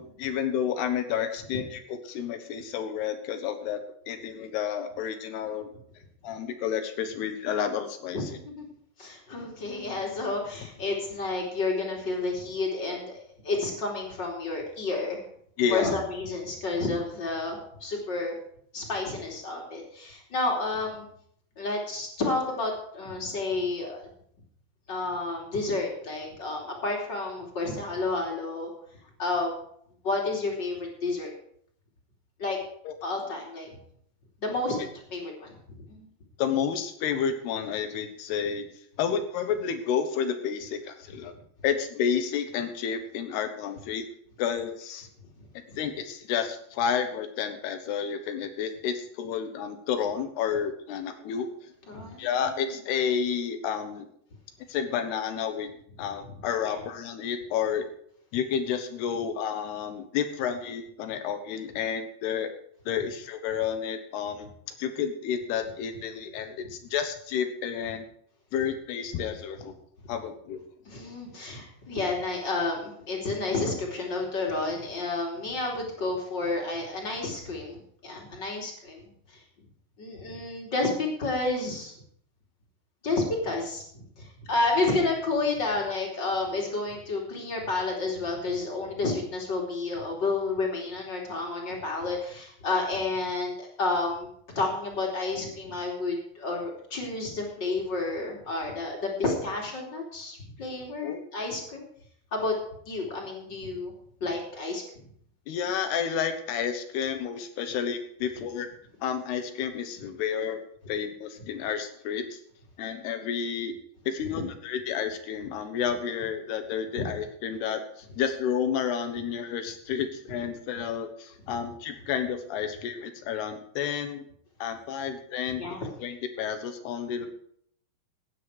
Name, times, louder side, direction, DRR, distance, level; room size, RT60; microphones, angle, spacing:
voice 1, 0.0-3.8 4.1-5.7 6.2-8.4 15.6-16.0 32.8-32.9 36.4-38.7 39.0-41.3 41.6-44.0 44.4-45.1 45.5-51.7 52.2-54.1 54.7-55.7 56.0-57.9 58.3-62.5 62.9-64.5 64.8-68.1 68.5-69.7 70.1-70.6 101.0-101.2 105.5-108.7 109.0-110.6 110.9-112.4 112.8-113.7 114.1-124.2 124.6-125.6 126.0-127.3, left 7 dB, 80° left, 8 dB, 3.3 m, -30 dB
voice 2, 8.1-8.7 9.0-13.2 13.4-15.2 15.7-18.4 18.7-21.1 21.6-24.1 24.9-28.7 29.2-29.5 30.0-31.3 32.4-32.6 33.0-33.7 34.4-34.8 35.1-35.5 35.9-36.1 45.7-45.8 51.9-52.7 56.6-56.8 70.0-70.1 70.8-79.0 80.0-81.9 83.0-83.8 84.2-94.3 94.5-101.8 102.3-102.5 102.9-103.9 104.2-104.8 117.0-117.1 125.6-125.9, left 3 dB, 30° left, 0 dB, 3.0 m, -30 dB
16.0 x 9.4 x 4.9 m, 0.65 s
omnidirectional pair, 4.7 m